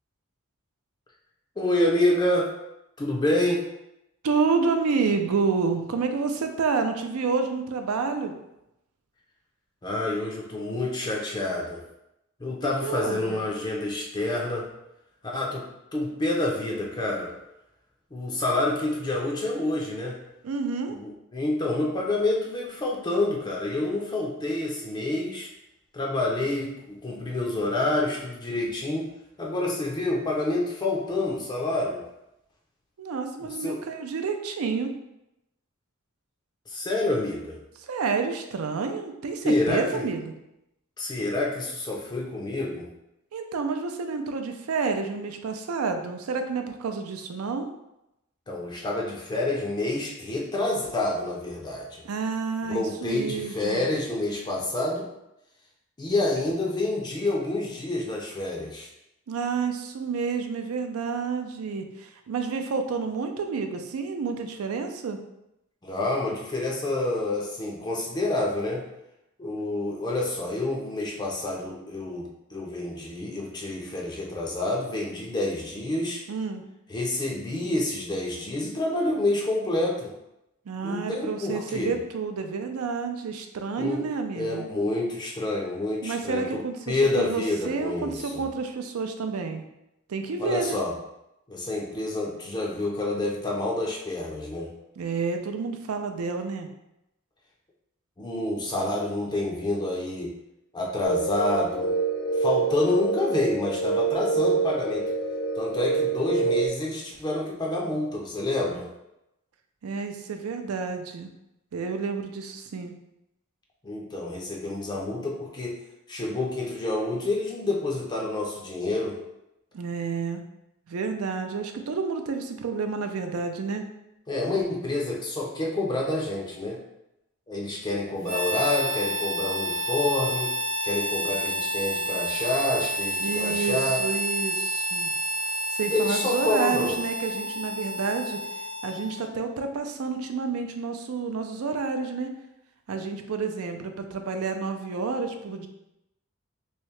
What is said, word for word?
Oi, amiga, tudo bem? Tudo, amigo. Como é que você tá? Não te vi hoje no trabalho? Ai, hoje eu tô muito chateado. Eu O que tava fazendo houve? uma agenda externa. Ah, tô, tô um pé da vida, cara. O salário quinto dia útil é hoje, né? Uhum. O- Então, meu pagamento veio faltando, cara. E eu não faltei esse mês. Trabalhei, cumpri meus horários, tudo direitinho. Agora você vê o pagamento faltando, o salário. Nossa, O mas o meu seu... caiu direitinho. Sério, amiga? Sério, estranho. Tem Será certeza, que, amigo? será que isso só foi comigo? Então, mas você não entrou de férias no mês passado? Será que não é por causa disso, não? Então, eu estava de férias mês retrasado, na verdade. Ah, isso Voltei de mesmo. férias no mês passado e ainda vendi alguns dias das férias. Ah, isso mesmo, é verdade. Mas veio faltando muito, amigo, assim? Muita diferença? Ah, uma diferença assim considerável, né? O, olha só, eu no mês passado eu, eu vendi, eu tirei férias retrasado, vendi dez dias, Hum. recebi esses dez dias e trabalhei o mês completo. Não Ah, é para tem você receber porquê. tudo, é verdade. É estranho, né, Hum, É amigo? muito estranho, muito Mas será estranho. que Tô aconteceu só pé da com vida você ou com aconteceu com isso. outras pessoas também? Tem que Olha ver, né? só, essa empresa, tu já viu que ela deve estar mal das pernas, né? É, todo mundo fala dela, né? Um salário não tem vindo aí atrasado. Faltando nunca veio, mas estava atrasando o pagamento. Tanto é que dois meses eles tiveram que pagar multa, você lembra? É, isso é verdade. É, eu lembro disso sim. Então, recebemos a multa porque chegou o quinto dia útil e eles não depositaram o nosso dinheiro. É, verdade. Acho que todo mundo teve esse problema, na verdade, né? É uma empresa que só quer cobrar da gente, né? Eles querem cobrar horário, querem cobrar uniforme, querem cobrar que a gente tenha de crachá, esteja de Isso, crachá. isso. Sem Eles falar dos só horários, cobram. né? Que a gente, na verdade, a gente está até ultrapassando ultimamente o nosso, nossos horários, né? A gente, por exemplo, é para trabalhar nove horas por dia.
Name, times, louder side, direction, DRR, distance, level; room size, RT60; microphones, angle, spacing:
voice 1, 1.6-2.5 3.0-3.6 9.8-11.8 12.4-14.7 15.2-17.3 18.1-20.2 20.9-25.5 25.9-29.1 29.4-32.0 33.4-33.8 36.7-37.6 39.4-40.1 41.0-42.9 48.5-52.0 52.6-55.1 56.0-58.9 65.8-68.9 69.4-76.2 76.9-80.1 80.8-82.0 83.8-84.1 84.3-88.5 90.4-90.9 91.5-94.7 98.2-100.3 100.7-101.9 102.4-105.1 105.5-108.9 113.8-115.8 116.1-119.2 124.3-126.8 127.5-130.5 130.8-134.0 135.9-137.0, left 2 dB, 20° left, -1 dB, 0.4 m, -28 dB
voice 2, 4.2-8.3 12.6-13.4 20.4-21.0 33.0-34.9 37.9-40.3 43.3-47.7 52.0-53.8 59.3-65.2 76.3-76.6 80.7-84.7 86.0-89.6 90.1-90.8 95.0-96.7 109.8-111.3 111.7-112.9 119.7-120.4 120.9-123.9 133.2-135.1 135.7-142.3 142.9-145.7, right 4 dB, 85° right, 6 dB, 0.4 m, -29 dB
sound 1, 101.0-106.7, right 4 dB, 65° left, 0.6 m, -26 dB
Harmonica, 128.2-139.3, equal, 40° right, 0.8 m, -29 dB
3.2 x 2.7 x 3.1 m, 0.87 s
head